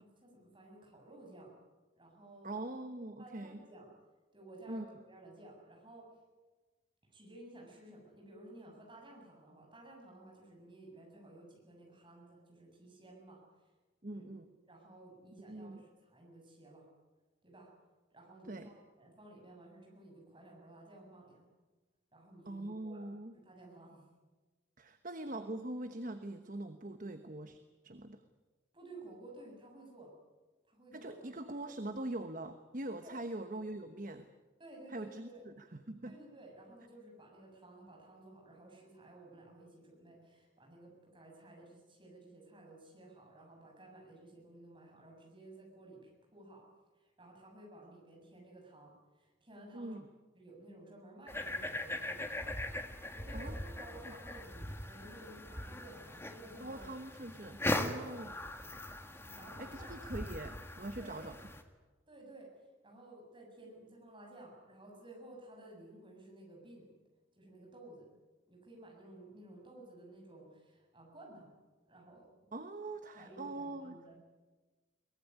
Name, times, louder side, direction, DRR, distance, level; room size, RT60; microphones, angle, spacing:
voice 1, 0.0-1.5 2.0-2.6 3.2-3.9 4.3-6.1 7.1-13.7 14.1-14.3 14.7-16.9 17.4-17.7 18.1-21.5 22.1-23.1 23.3-24.1 28.7-30.1 30.7-31.5 33.0-33.2 34.6-35.4 36.0-46.6 47.0-50.0 50.3-52.6 53.1-56.9 57.7-58.2 59.3-60.0 61.0-61.2 62.1-62.5 62.8-66.9 67.3-68.1 68.5-71.5 71.9-72.3 73.1-74.2, right 1 dB, 25° right, -1 dB, 7.5 m, -54 dB
voice 2, 2.4-3.6 4.7-4.9 14.0-14.5 15.4-15.8 18.5-18.7 22.4-23.3 24.8-27.6 27.8-28.2 30.9-34.3 34.9-36.2 49.7-50.1 53.3-54.1 56.6-58.3 59.6-61.4 72.5-74.0, right 1 dB, 40° right, 8 dB, 1.1 m, -43 dB
sound 1, 51.3-61.6, left 1 dB, 10° left, 1.6 m, -40 dB
23.0 x 19.5 x 9.9 m, 1.2 s
head